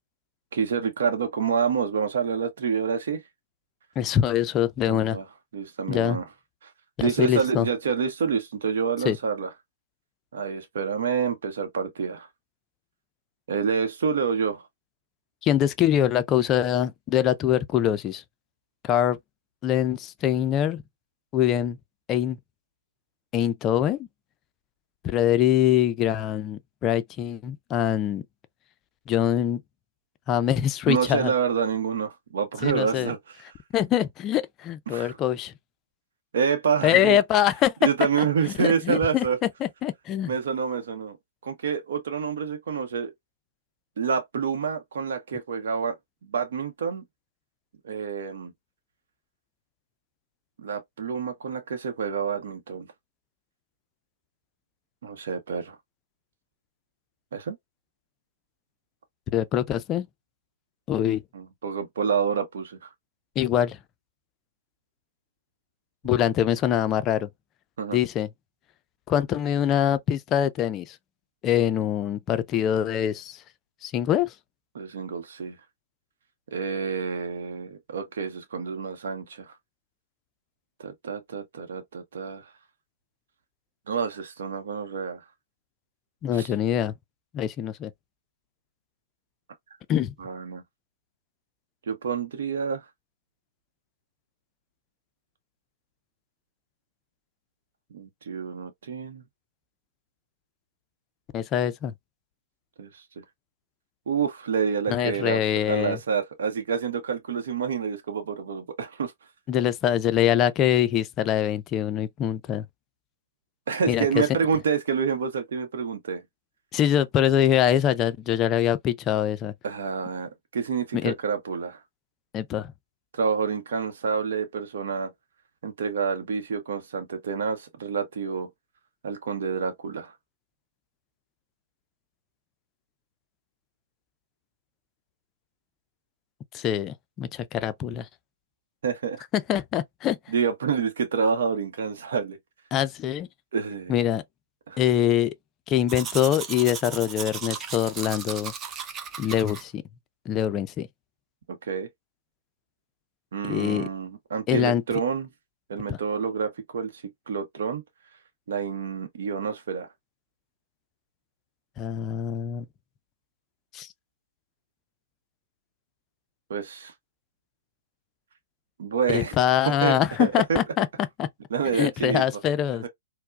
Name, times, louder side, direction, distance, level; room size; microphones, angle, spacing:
voice 1, 0.5-3.2 4.9-5.2 5.5-6.2 7.0-9.5 10.3-12.3 13.5-14.6 30.9-33.2 34.9-35.2 36.3-37.2 37.8-39.4 40.3-41.2 41.4-43.1 44.0-45.9 46.2-47.0 47.8-48.5 50.6-52.9 55.0-55.8 57.3-57.6 61.3-62.9 67.8-68.0 74.7-75.6 76.5-79.5 80.8-82.5 83.9-85.2 86.4-86.5 90.2-90.6 91.9-92.8 97.9-99.2 102.8-103.0 104.1-105.4 105.7-109.1 113.7-116.2 119.6-121.8 123.1-125.1 125.6-128.5 129.0-130.1 138.8-139.2 140.3-142.4 143.5-143.9 144.7-144.8 151.5-151.9 153.3-155.3 155.7-157.8 158.5-159.9 166.5-166.9 168.8-169.3 169.8-170.6 171.5-172.2, right 6 dB, 65° right, 0.7 m, -28 dB
voice 2, 4.0-5.2 5.9-6.2 7.0-7.7 9.0-9.2 15.4-18.2 18.8-19.2 19.6-20.8 21.3-21.8 22.1-22.4 23.3-24.1 25.0-28.2 29.1-29.6 30.3-31.3 32.6-33.1 33.7-35.5 36.8-37.7 38.4-40.3 59.3-60.1 60.9-61.2 63.4-63.8 66.0-67.3 67.9-68.3 69.1-71.0 71.4-73.4 73.8-74.3 86.2-86.9 87.3-87.9 89.9-90.1 101.3-101.9 104.9-106.0 109.5-112.7 113.9-114.2 116.7-119.5 120.9-121.1 122.3-122.7 136.5-138.1 139.3-140.2 142.7-143.3 143.9-144.2 144.8-145.3 145.7-148.5 149.2-149.8 150.3-150.9 153.5-153.9 154.5-154.8 155.9-156.0 161.8-162.7 163.7-163.9 169.1-170.9 171.2-171.3 171.7-172.9, left 10 dB, 30° left, 0.3 m, -24 dB
Domestic sounds home sounds, 145.9-149.6, right 6 dB, 25° right, 0.6 m, -36 dB
4.3 x 2.0 x 2.3 m
figure-of-eight pair, 115°, 0 cm